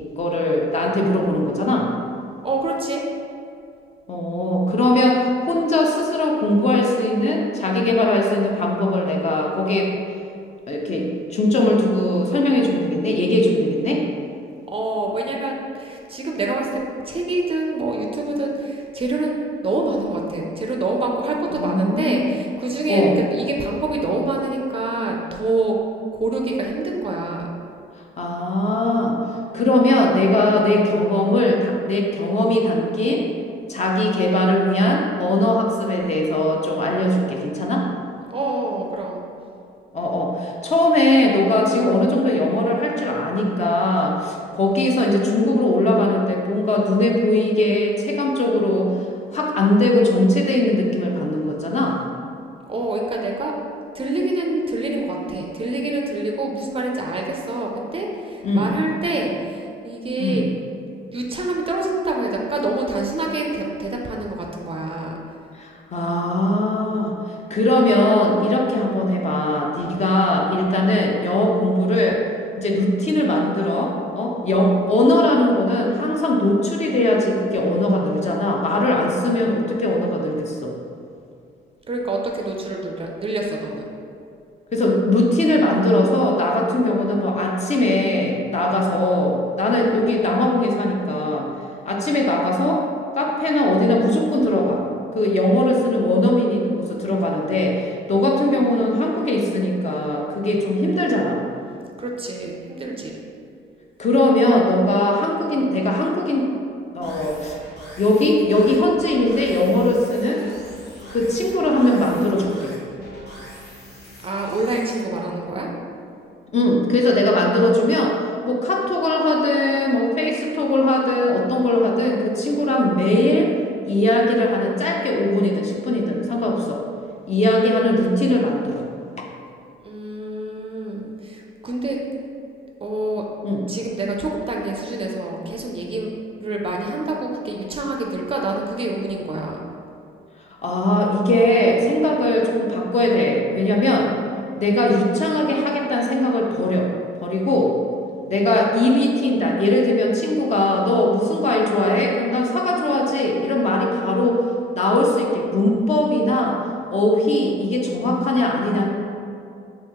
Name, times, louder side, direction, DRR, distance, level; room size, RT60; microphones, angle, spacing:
voice 1, 0.2-1.9 4.1-9.9 10.7-14.0 21.5-22.3 22.9-23.2 28.2-29.2 29.5-33.2 33.7-37.9 39.9-49.1 49.3-52.0 58.4-58.7 60.2-60.4 65.5-67.1 67.5-72.2 72.6-80.7 84.7-91.5 91.8-92.8 93.1-94.8 95.1-101.4 104.0-106.5 106.9-107.6 108.0-110.4 111.1-112.7 116.5-118.2 118.5-123.5 123.8-126.8 127.3-128.8 133.4-133.6 140.6-144.1 144.6-146.9 147.2-147.7 148.3-154.4 154.7-156.6 156.9-158.9, left 1 dB, 35° left, 0 dB, 0.5 m, -20 dB
voice 2, 2.4-3.0 14.7-25.8 26.1-27.5 38.3-39.2 52.7-53.6 53.9-60.5 61.1-65.1 81.9-83.9 102.0-103.2 114.2-115.7 129.8-132.0 132.8-133.3 133.7-136.1 136.4-139.6, right 2 dB, 30° right, 0 dB, 0.4 m, -26 dB
sound 1, 107.0-115.0, equal, 55° left, 0.8 m, -42 dB
2.8 x 2.7 x 3.5 m, 2.4 s
cardioid pair, 90°, 20 cm